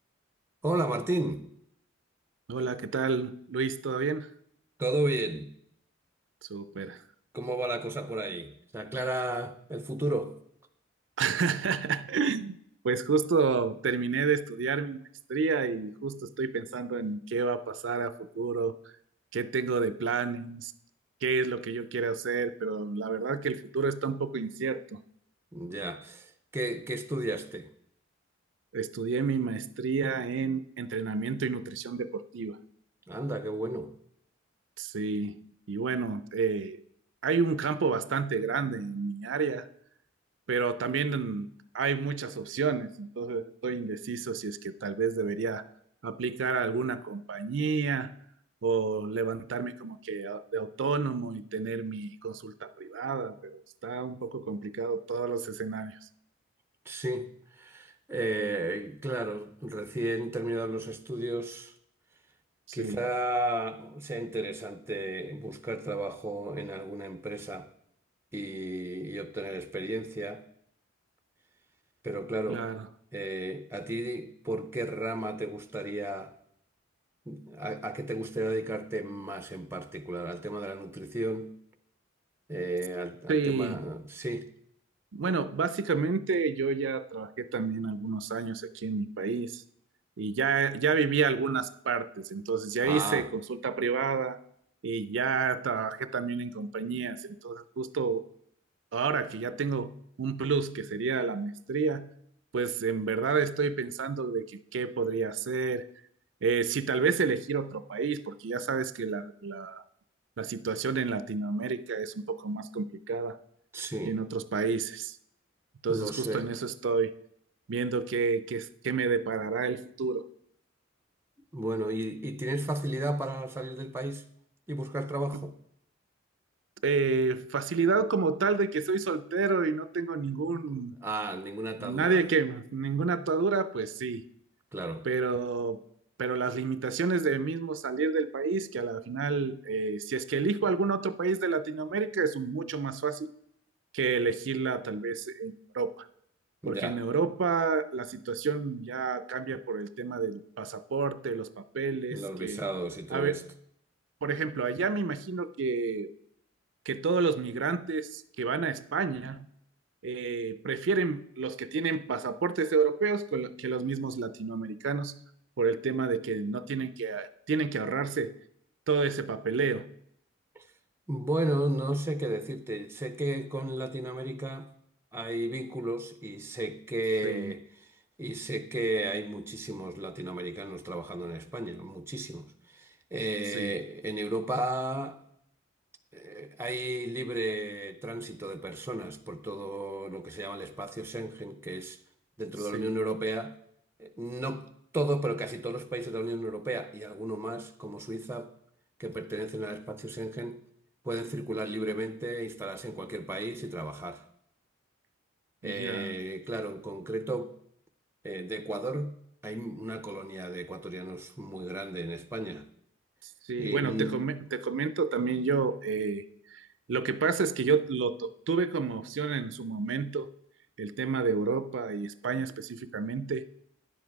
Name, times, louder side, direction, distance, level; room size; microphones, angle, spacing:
voice 1, 0.6-1.5 4.8-5.5 7.3-10.4 25.5-27.7 33.1-34.0 56.9-57.3 57.6-61.7 62.7-67.7 68.3-70.5 72.0-72.7 73.1-76.3 77.3-81.6 82.5-84.5 92.8-93.3 113.7-114.2 115.9-116.5 121.5-124.3 124.7-125.6 130.5-132.2 134.7-135.1 146.6-147.0 152.1-153.4 170.6-170.7 171.1-174.7 175.1-177.9 178.2-185.2 186.1-192.0 192.4-193.6 194.0-198.5 199.0-200.6 201.0-204.2 205.6-207.6 208.2-212.7 213.6-214.3, right 1 dB, 10° right, 0.5 m, -34 dB
voice 2, 2.5-4.3 6.5-7.0 11.2-12.6 12.8-15.0 15.3-18.8 19.3-20.7 21.2-24.8 28.7-32.6 34.8-36.8 37.2-39.7 40.5-41.5 41.7-45.6 46.0-48.1 48.6-56.0 62.7-63.0 72.5-72.8 83.3-83.8 85.1-89.6 90.2-94.4 94.8-98.2 98.9-102.1 102.5-105.9 106.4-109.8 110.4-113.4 114.1-115.2 115.8-117.1 117.7-120.2 126.8-131.0 131.8-134.2 135.1-135.8 136.2-143.3 143.9-146.1 146.7-152.6 153.1-153.4 154.2-156.1 156.9-159.5 160.0-165.2 165.6-168.4 168.9-169.9 177.2-177.5 183.5-183.7 192.7-192.9 205.6-206.1 213.5-216.2 216.5-216.6 216.9-220.3 220.8-223.4, right 5 dB, 70° right, 0.5 m, -30 dB
10.5 x 7.2 x 4.7 m
head